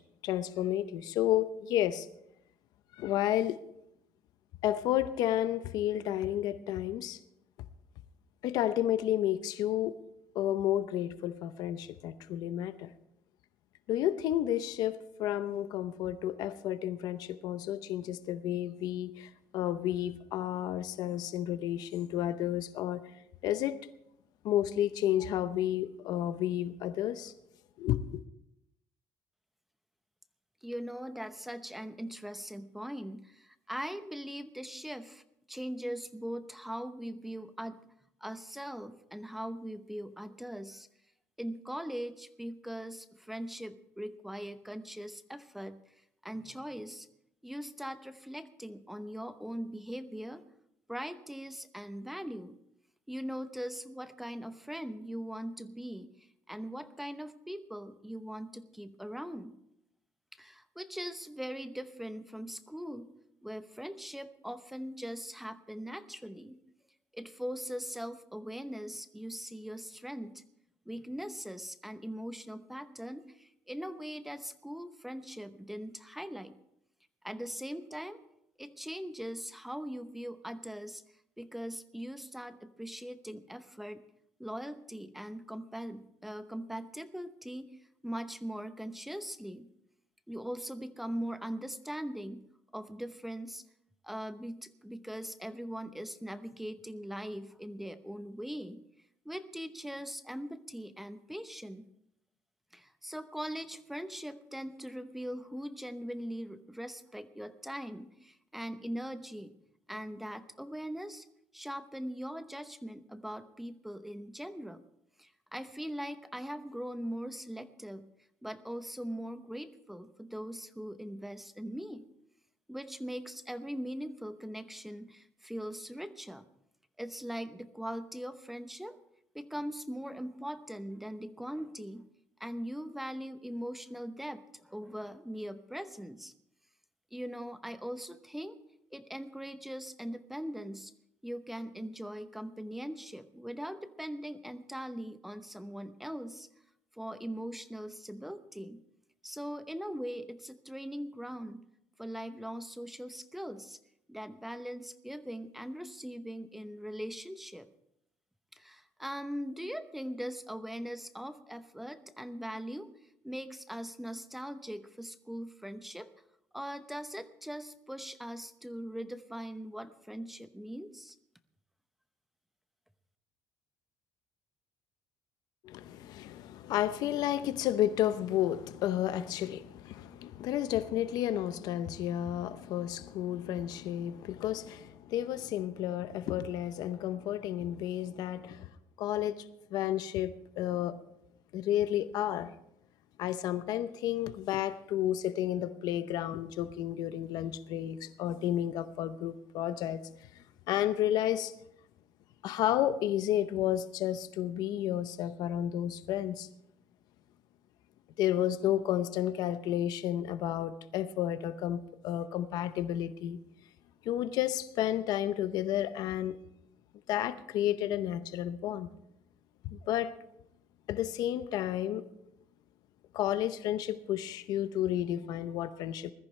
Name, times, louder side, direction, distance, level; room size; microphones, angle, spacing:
voice 1, 0.2-2.1 3.0-3.6 4.6-7.2 8.4-9.9 10.3-12.9 13.9-23.0 23.4-23.9 24.4-27.3 27.8-28.2 175.6-188.7 189.0-189.5 189.7-191.0 191.5-192.5 193.2-200.0 200.7-201.5 202.4-206.5 208.2-213.4 214.0-216.4 217.1-218.9 219.6-220.1 220.9-222.1 223.1-226.1, left 12 dB, 75° left, 0.7 m, -31 dB
voice 2, 30.6-35.2 35.5-37.8 38.2-40.9 41.4-45.8 46.2-47.1 47.4-50.4 50.9-52.6 53.1-56.1 56.5-59.5 60.3-63.1 63.4-66.6 67.1-70.4 70.9-76.5 77.2-78.2 78.6-81.0 81.4-84.0 84.4-87.7 88.0-89.7 90.3-92.4 92.7-93.6 94.0-98.8 99.2-101.9 102.7-109.6 109.9-111.3 111.5-114.8 115.2-118.1 118.4-122.1 122.7-126.5 127.0-129.0 129.3-132.0 132.4-136.3 137.1-138.6 138.9-140.9 141.2-146.5 146.9-148.8 149.2-151.6 152.0-153.8 154.1-157.7 158.5-162.9 163.2-166.1 166.5-171.2, equal, 5° right, 0.8 m, -41 dB
20.5 x 14.0 x 3.3 m
cardioid pair, 120°, 7 cm